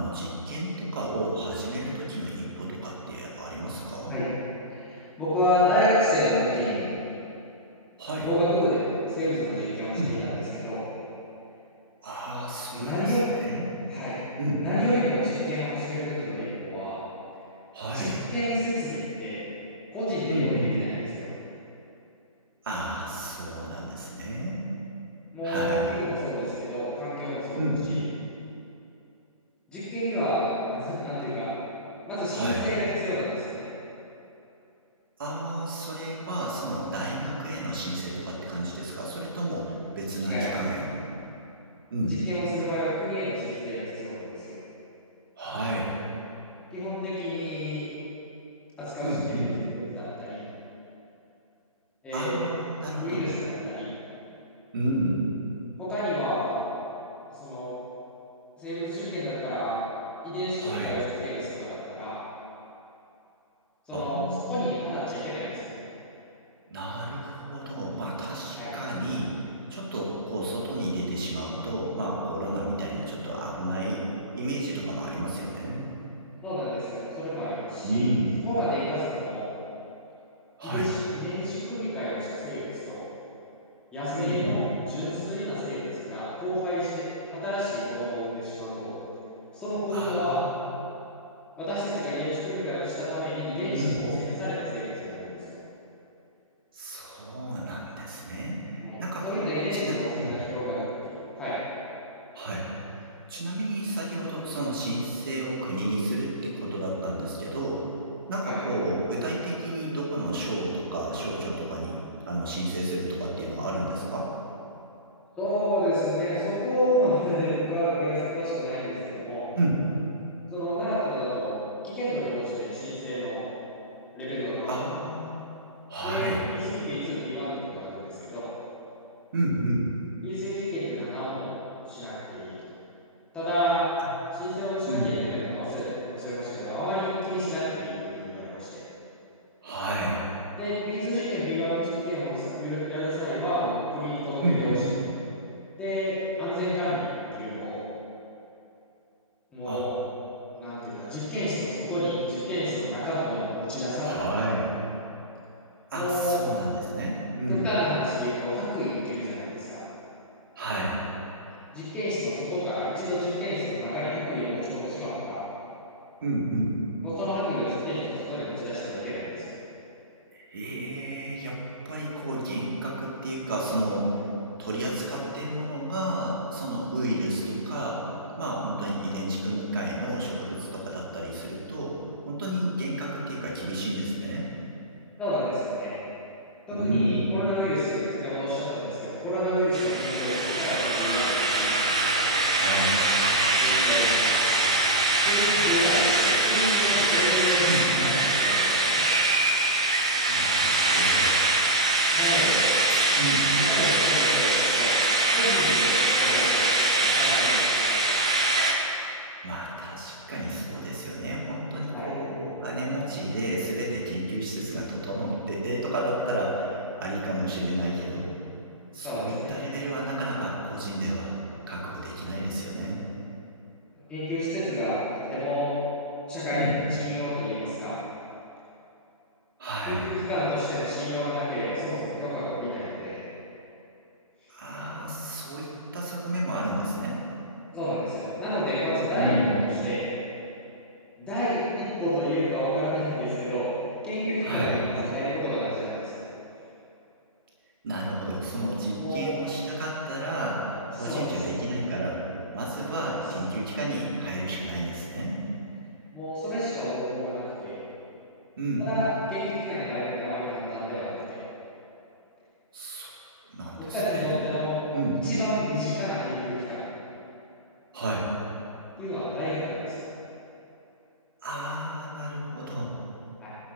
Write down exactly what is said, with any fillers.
実験とかを始める時の一歩とかってありますか？はい。僕は大学生の時にはい。農学部で生物の実験をしていたんですけど、ああ、そうなんで何よすね。はい。うん。何よりも実験を始める時の一歩は、実はい。験設備って個人で用意できうんうん。ないんですよ。ああ、そうなんですね。もうはい。器具もそうですけど、環境もそううん。ですし、実験には、ななんていうか、まず申はい。請が必要なんですね。ああ、それはその大学への申請とかって感じですか？それとも別な違います。機関への。うんう実験をん。する場合は国への申請が必要なんですよ。はい。基本的に扱ううんうん。試験物だったり、えああ、なるほど。ウイルスだったり、うん。他には、その、生物実験だったら、遺伝子組みはい。換えをしたウイルスがあったら、そあ、の、そこに放っちゃいけないんですよ。なるほど。まあ、確はい。かに、ちょっとこう外に出てしまうと、まあ、コロナみたいなちょっと危ないイメージとかもありますよね。そうなんですよ。それもありますし、うん。そこまでいかずとも、遺はい。伝子遺伝子組み換えをした生物と、野うんうん。生の純粋な生物が交配して新しい子供を産んでしまうと、その子供はああ、私たちが遺伝子組み換えをしたために遺伝子うん。汚染された生物になるんですよ。そうなんですね。はい。なんか、そういった遺伝子ちなの汚染がうん。広がるっていう。はい。はい。ちなみに先ほどその申請を国にするってことだったんですけど、なんかはい。こう、具体的にどこの省とか省庁とかにあの申請するとかっていうのはあるんですか？そうですね。そこまで僕はめちゃくちゃ詳しくないんですけども、うん。その習ったのだと、危険度に応じて申請のレベルが変わると。ああ、はい。で、ピースリー、ピーツー、ピーワン っていうのがあるんですけど、うんうん。衛生事件っていうのは何もしなくていいと。ただ、申請をしなきゃうん。いけないっていうのは忘れ忘れましたけど、あまり気にしなくていいっていうふうに言われまして。はい。で、ピーツー 実験、ピーワン 実験をさゆるやる際は、もう国に届け出うんうん。をして、で、安全管理っていうのを、あ、もう、なんていうか、実験室の外に、実験室の中のものに持ち出さないと。はい。あ、もそうなんですね。うう、極ん。端な話で言うと、白衣を着るじゃないですか。はい。実験室の外から一度実験室の中に白衣を持ち込んでしまったら、うんうん。もうその白衣を実験室の外に持ち出してはいけないんですよ。ええ、やっぱりこう厳格っていうか、その、取り扱っているものが、そのウイルスとか、まあ、本当に遺伝子組み換えの植物とかだったりすると、本当に厳格っていうか厳しいんですね。そうなんですよね。う特にコん。ロナウイルス、先ほどおっしゃったんですけど、コロナウイルスが登場してから ピーワン っていうはい。いう時代に、そういう時代があって、国によってレベルをうん。決めなきゃいけないんですね。なるほど。なので、うん。そこに求められたことを個人でやらせやらないといけないと。まあ、確かにそうですよね。本当にはい。こう、お金持ちで全て研究施設が整っててとかだったら、ありかもしれないけど、そういったそうですね。レベルはなかなか個人では確保できないですよね。研究施設があっても、社会的うん。な信用といいますか、研はい。究機関としての信用がなければ、そもそも許可が下りないので、ああ、そういった側面もあるんですね。そうなんですよ。なので、まず第一歩うん。として第一歩というかわからないんですけど、研究機関はい。にまず入ることが大事なんです。なるほど。その実験をもしたかったら、う個人じゃでそうです。きないから、まずはそうです。研究機関に入るしかないんですね。もうそれしか方法がなくて、うん。ただ、研究機関に入るってあまり簡単ではなくて、そうなんで僕たちにとっすね。てのうん。一番身近な研究機関っはい。ていうのは大学なんですよ。ああ、なるほど。はい。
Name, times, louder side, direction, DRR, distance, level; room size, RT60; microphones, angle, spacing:
voice 1, 0.0-4.1 8.0-8.3 10.0-10.1 12.0-13.7 14.4-14.6 17.7-18.2 20.3-20.7 22.6-24.6 25.4-25.9 27.5-27.8 32.3-32.6 35.2-40.9 41.9-42.2 45.4-45.9 49.0-49.5 52.1-53.2 54.7-55.2 60.6-61.0 63.9-64.7 66.7-74.1 74.3-75.9 77.8-78.4 80.6-80.9 84.1-84.6 89.9-90.6 93.7-94.0 96.7-100.4 102.3-102.7 102.9-107.9 108.3-112.0 112.3-114.3 119.5-119.8 124.7-125.4 125.9-126.5 129.3-129.9 134.0-134.1 134.9-135.1 139.6-140.3 144.4-144.9 149.7-149.9 154.0-154.8 155.9-157.7 160.6-161.0 166.2-166.7 170.3-171.6 171.8-174.3 174.6-178.0 178.4-181.9 182.2-184.5 186.7-187.3 192.5-193.0 197.6-198.1 200.3-201.5 203.2-203.5 209.4-218.3 218.9-221.4 221.7-223.0 226.5-226.7 229.6-230.1 234.5-237.2 239.2-239.6 244.4-244.8 247.8-252.2 252.5-255.4 258.6-258.9 262.7-263.1 263.5-264.4 264.9-265.2 267.9-268.3 271.4-272.9, right 1 dB, 40° right, -4 dB, 2.8 m, -31 dB
voice 2, 4.7-6.9 8.2-10.8 12.7-13.3 13.9-14.2 14.6-17.0 17.9-19.4 19.9-21.3 25.3-27.6 27.9-28.0 29.7-31.5 32.1-33.6 40.3-40.5 42.1-44.6 46.7-47.9 48.8-50.4 52.0-52.4 53.0-53.9 55.8-56.6 57.3-57.8 58.6-59.8 60.2-62.2 63.9-64.2 64.5-65.8 68.6-68.7 76.4-78.1 78.4-79.5 80.6-83.0 83.9-87.1 87.3-88.9 89.5-90.4 91.6-95.6 98.8-101.6 108.4-108.6 115.4-119.5 120.5-123.5 124.1-124.8 126.0-128.5 130.2-131.5 131.9-132.5 133.3-133.9 134.3-138.8 140.5-144.7 145.8-147.8 149.5-149.9 150.5-154.2 155.9-156.4 157.5-159.8 161.7-165.4 167.0-169.5 185.2-185.9 186.7-191.8 193.6-194.4 195.2-197.7 198.2-199.0 202.1-202.7 203.7-204.9 205.3-206.7 206.9-208.0 211.9-212.1 219.0-219.5 224.0-225.8 226.3-226.6 226.9-227.9 229.9-233.2 237.7-239.4 239.8-240.1 241.2-243.7 244.0-246.2 249.0-249.3 251.0-251.3 253.0-253.1 256.1-257.8 258.8-261.1 263.8-264.8 265.2-266.9 269.0-270.0 273.4-273.5, equal, 5° left, -12 dB, 2.3 m, -29 dB
sound 1, 189.7-208.7, right 2 dB, 10° right, 0.3 m, -23 dB
20.5 x 11.5 x 3.0 m, 2.8 s
figure-of-eight pair, 150°, 18 cm